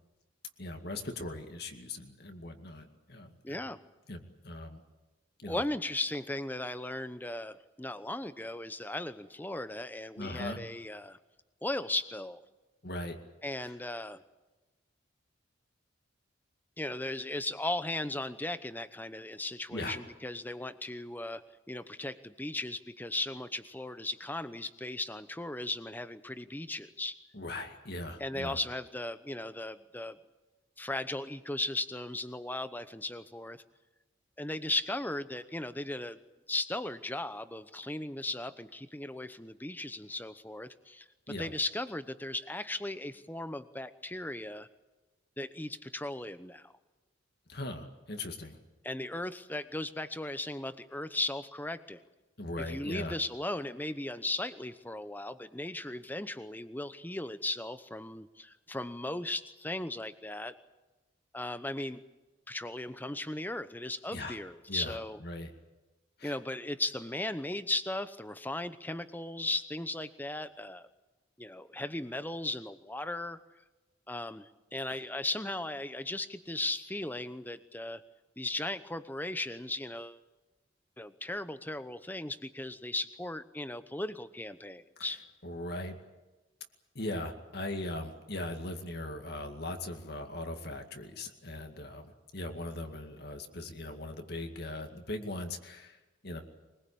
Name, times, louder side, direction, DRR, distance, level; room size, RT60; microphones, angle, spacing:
voice 1, 0.6-3.6 4.1-4.8 5.4-5.6 10.2-10.6 12.8-13.2 13.6-13.7 19.7-20.0 27.3-28.6 41.3-41.5 47.5-48.6 52.4-53.2 64.1-64.4 64.7-65.5 66.2-66.4 74.9-75.0 85.0-85.1 85.4-86.0 86.9-96.4, left 1 dB, 55° left, 5 dB, 2.2 m, -40 dB
voice 2, 3.4-3.8 5.4-11.2 11.6-12.4 13.4-14.2 16.8-21.4 21.7-27.2 28.2-30.2 30.8-33.6 34.4-36.2 36.5-41.1 41.4-44.7 45.4-46.7 48.8-52.0 52.6-60.5 61.3-62.0 62.5-65.2 66.2-70.9 71.4-73.4 74.1-78.0 78.4-80.2 81.0-85.2, left 2 dB, 10° left, 12 dB, 0.9 m, -37 dB
23.0 x 21.5 x 8.7 m, 1.1 s
head